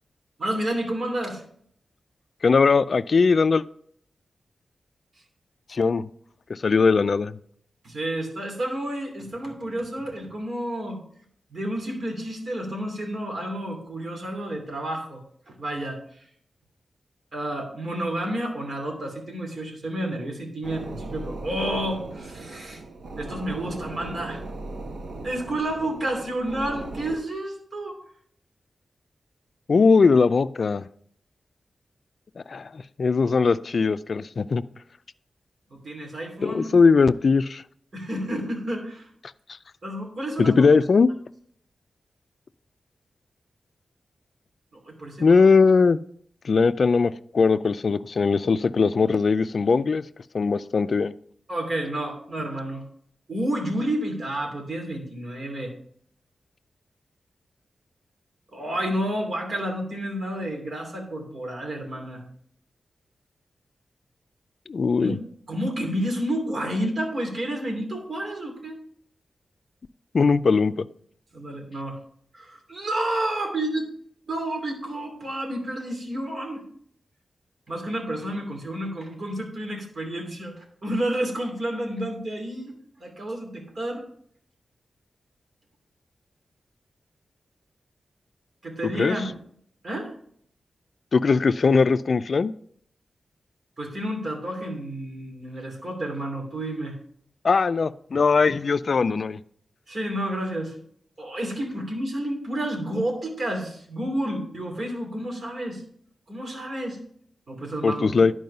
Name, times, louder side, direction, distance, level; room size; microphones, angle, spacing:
voice 1, 0.4-1.4 7.8-11.0 11.5-15.2 15.5-16.0 17.3-22.8 23.1-24.4 25.2-28.0 35.7-36.7 37.9-39.1 39.8-40.6 44.7-45.3 51.5-52.8 53.3-55.7 58.5-62.2 65.0-65.1 65.5-68.8 71.3-72.0 72.3-73.9 74.3-76.6 77.7-82.7 83.0-84.0 88.6-89.4 89.8-90.1 93.8-97.0 99.9-100.7 101.2-105.8 106.3-107.0 107.5-108.1, right 1 dB, 50° right, 2.7 m, -30 dB
voice 2, 2.4-3.6 5.7-6.1 6.5-7.3 29.7-30.8 32.5-34.6 36.4-37.6 40.4-41.1 45.2-46.0 46.4-50.0 50.3-51.1 64.7-65.1 70.1-70.9 89.0-89.2 91.1-92.5 97.4-99.4 107.8-108.3, left 4 dB, 55° left, 0.3 m, -20 dB
sound 1, 20.6-27.2, right 2 dB, 85° right, 1.0 m, -38 dB
11.0 x 4.7 x 5.4 m
wide cardioid pair, 105°, 0 cm